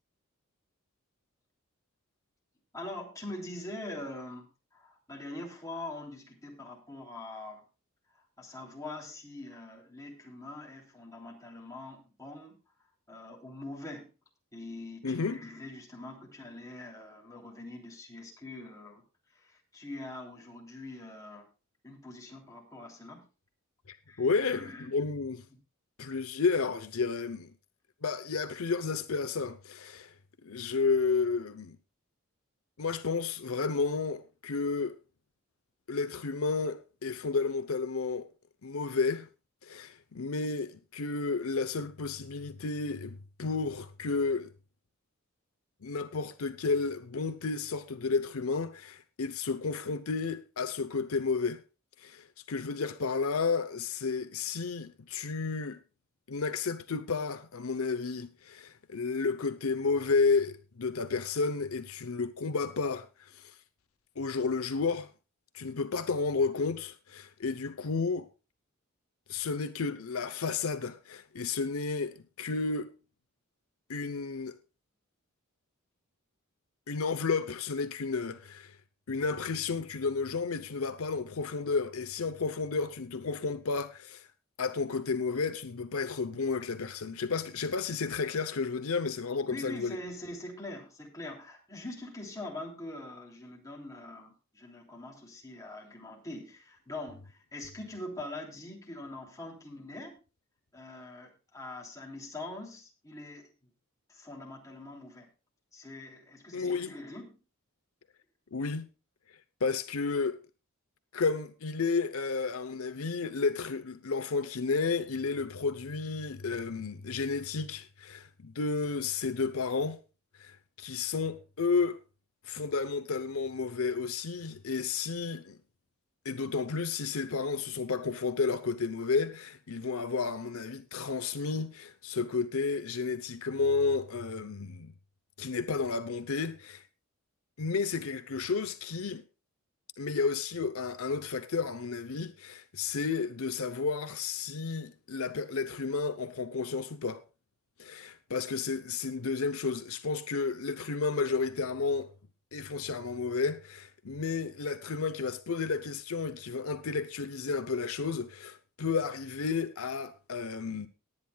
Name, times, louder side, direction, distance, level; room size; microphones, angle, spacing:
voice 1, 2.7-7.6 8.1-12.6 13.1-14.1 14.5-19.0 19.3-21.5 21.8-23.3 24.1-24.9 89.5-100.2 100.7-103.7 104.1-105.3 105.7-107.4, left 2 dB, 15° left, 3.1 m, -43 dB
voice 2, 15.0-15.4 23.9-25.4 26.0-27.5 28.0-30.1 30.4-31.8 32.8-35.0 35.9-38.3 38.6-39.3 39.6-44.5 45.8-51.6 52.0-55.8 56.3-63.5 64.2-65.1 65.5-68.3 69.3-72.9 73.9-74.6 76.9-78.8 79.1-84.3 84.6-90.0 106.5-106.9 108.5-108.9 109.6-110.4 111.1-120.0 120.4-122.0 122.4-125.6 126.2-134.9 135.4-136.8 137.6-139.2 140.0-147.2 147.8-152.1 152.5-160.9, left 4 dB, 80° left, 0.7 m, -32 dB
19.0 x 9.6 x 2.3 m
head